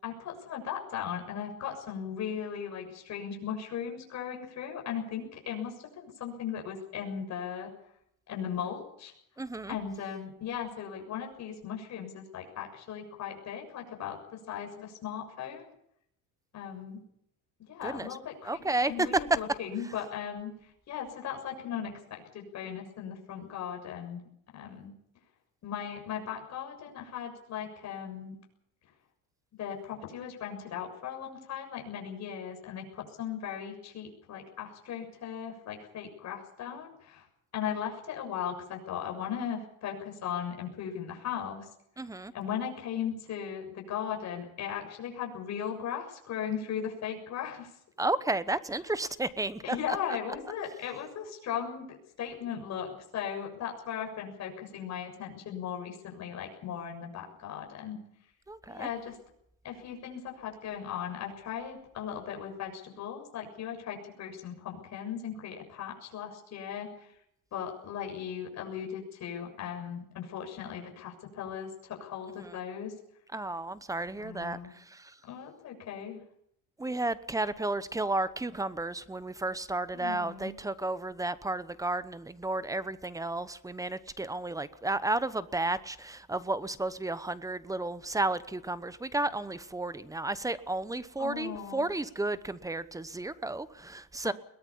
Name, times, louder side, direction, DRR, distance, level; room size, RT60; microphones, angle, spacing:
voice 1, 0.0-7.7 8.3-9.1 9.7-15.7 16.5-17.0 17.7-20.5 20.9-24.2 24.5-24.9 25.6-28.4 29.5-37.3 37.5-41.7 42.3-47.7 49.6-58.0 58.7-59.2 59.6-67.1 67.5-72.9 74.2-74.7 75.3-76.2 79.9-80.5 91.2-91.9, left 8 dB, 50° left, 2 dB, 6.9 m, -37 dB
voice 2, 9.4-9.7 17.8-18.1 18.4-19.4 42.0-42.3 48.0-49.8 58.5-58.9 72.4-72.6 73.3-74.6 74.9-75.1 76.8-94.3, right 2 dB, 10° right, 15 dB, 0.9 m, -32 dB
22.0 x 19.0 x 7.2 m, 0.73 s
cardioid pair, 135°, 35 cm